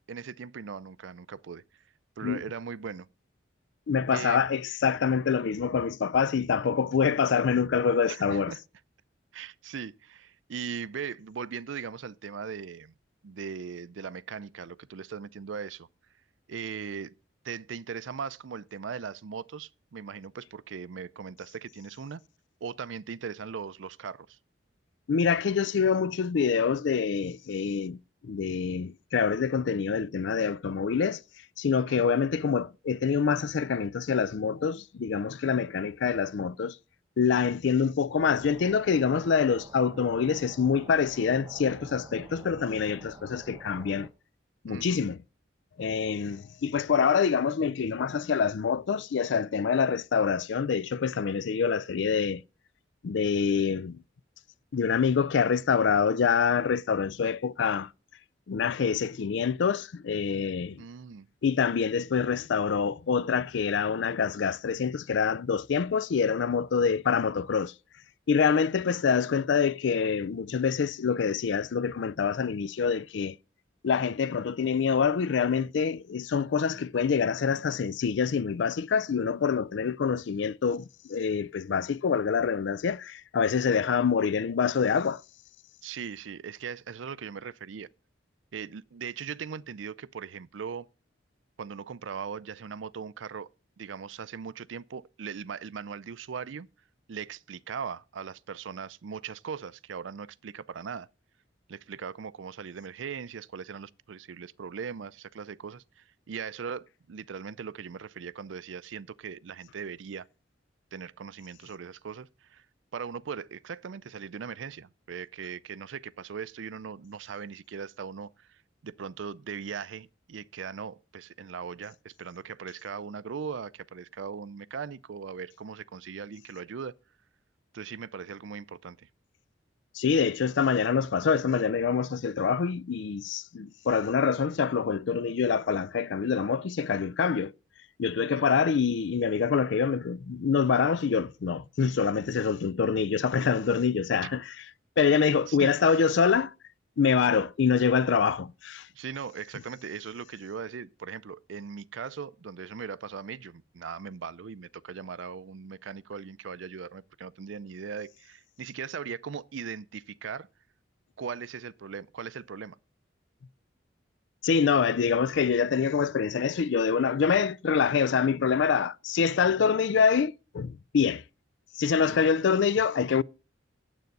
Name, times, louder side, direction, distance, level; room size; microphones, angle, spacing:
voice 1, 0.1-1.6 2.2-3.1 4.1-4.4 8.1-8.6 9.3-12.9 13.2-15.9 16.5-17.1 17.4-22.2 22.6-24.4 31.8-32.0 44.7-45.1 60.8-61.3 85.8-87.9 88.5-90.9 91.6-93.5 93.8-96.7 97.1-101.1 101.7-110.3 110.9-112.7 112.9-126.9 127.7-129.1 138.3-138.6 144.2-144.3 145.5-146.0 148.9-160.5 161.2-162.8 172.0-172.4, right 6 dB, 80° right, 0.5 m, -39 dB
voice 2, 3.9-8.5 25.1-28.0 28.2-31.2 31.6-36.8 37.2-44.1 44.6-45.2 45.8-52.4 53.0-54.0 54.7-57.9 58.5-60.8 61.4-67.7 68.3-73.3 73.8-85.2 129.9-137.5 138.0-144.5 145.0-146.5 147.0-148.9 164.4-171.2 171.8-173.2, left 6 dB, 70° left, 0.4 m, -26 dB
sound 1, 38.2-44.1, right 2 dB, 25° right, 1.2 m, -49 dB
9.3 x 7.9 x 5.4 m
head